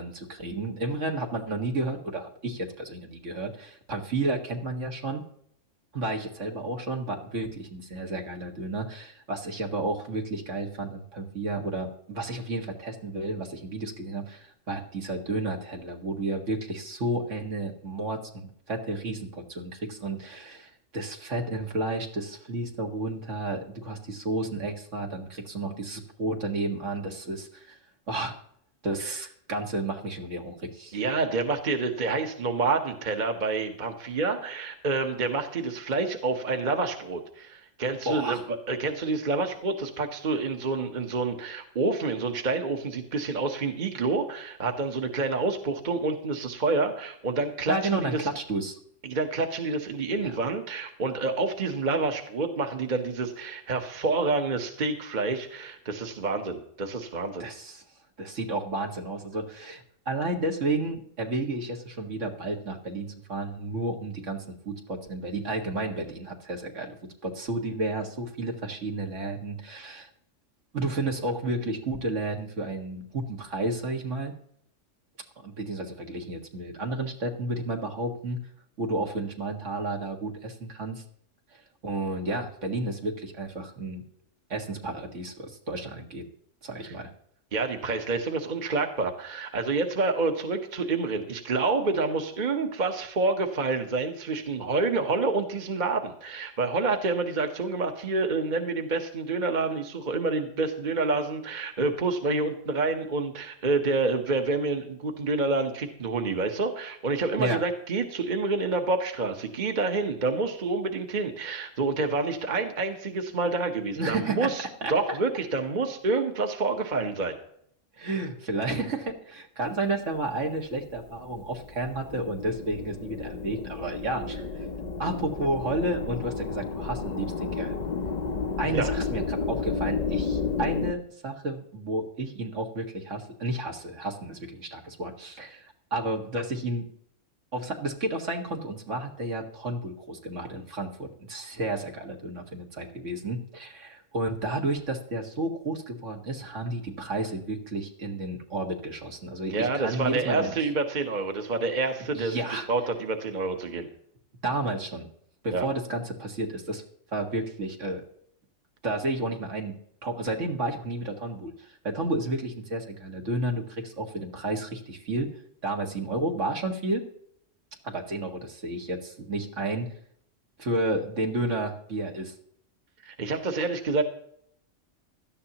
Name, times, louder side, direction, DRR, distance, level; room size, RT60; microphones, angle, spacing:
voice 1, 0.0-5.2 5.9-27.8 28.1-28.4 28.8-31.0 38.1-38.4 47.7-48.8 50.2-50.3 57.4-57.8 58.2-67.0 67.2-70.1 70.7-74.3 75.4-78.4 78.8-81.0 81.8-84.0 84.5-86.2 86.6-87.1 107.4-107.6 114.0-114.5 114.8-115.2 118.0-124.7 125.0-127.8 128.6-136.9 137.5-150.6 152.1-152.7 154.4-155.1 155.4-156.8 157.1-158.0 158.8-159.8 160.0-165.3 165.6-167.0 167.8-169.9 170.6-172.3, right 2 dB, 70° right, 1 dB, 2.1 m, -31 dB
voice 2, 30.9-48.3 49.0-57.5 86.8-86.9 87.5-117.4 128.7-128.9 149.5-152.4 152.7-153.9 155.5-155.7 173.0-174.0, right 3 dB, 40° right, 5 dB, 1.2 m, -28 dB
sound 1, 120.8-130.9, left 4 dB, 45° left, 0.6 m, -32 dB
17.0 x 12.5 x 3.0 m, 0.66 s
omnidirectional pair, 1.3 m